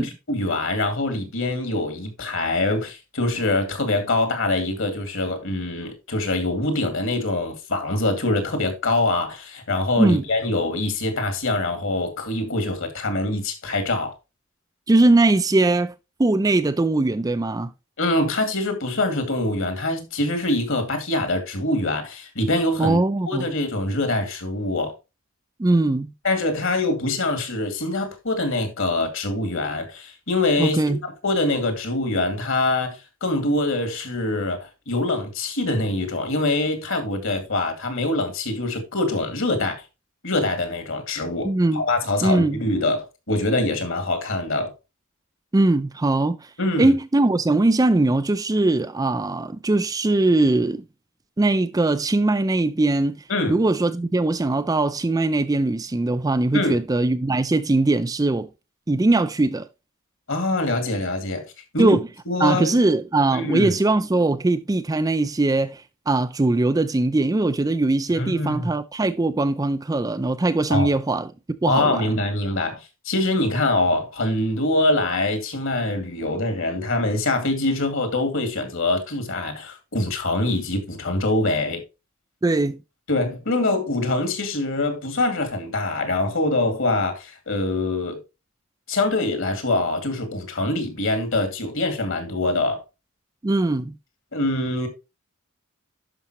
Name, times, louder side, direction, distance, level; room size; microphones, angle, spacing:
voice 1, 0.3-14.2 18.0-23.0 23.3-24.9 26.2-39.8 40.2-44.7 46.6-46.9 53.3-53.6 56.5-56.8 60.3-61.5 61.7-62.0 62.3-62.7 63.3-63.8 68.1-68.7 70.7-70.9 71.7-81.8 83.1-88.2 88.9-92.8 94.3-94.9, left 2 dB, 60° left, 2.3 m, -24 dB
voice 2, 14.9-15.9 16.2-17.7 22.8-23.5 25.6-26.1 30.6-31.0 41.4-41.8 42.2-42.6 45.5-46.5 46.8-50.8 51.4-53.2 53.5-58.5 58.9-59.7 61.8-62.1 62.4-72.1 82.4-82.8 93.4-94.0, right 2 dB, 15° right, 0.4 m, -21 dB
11.5 x 5.6 x 3.0 m
head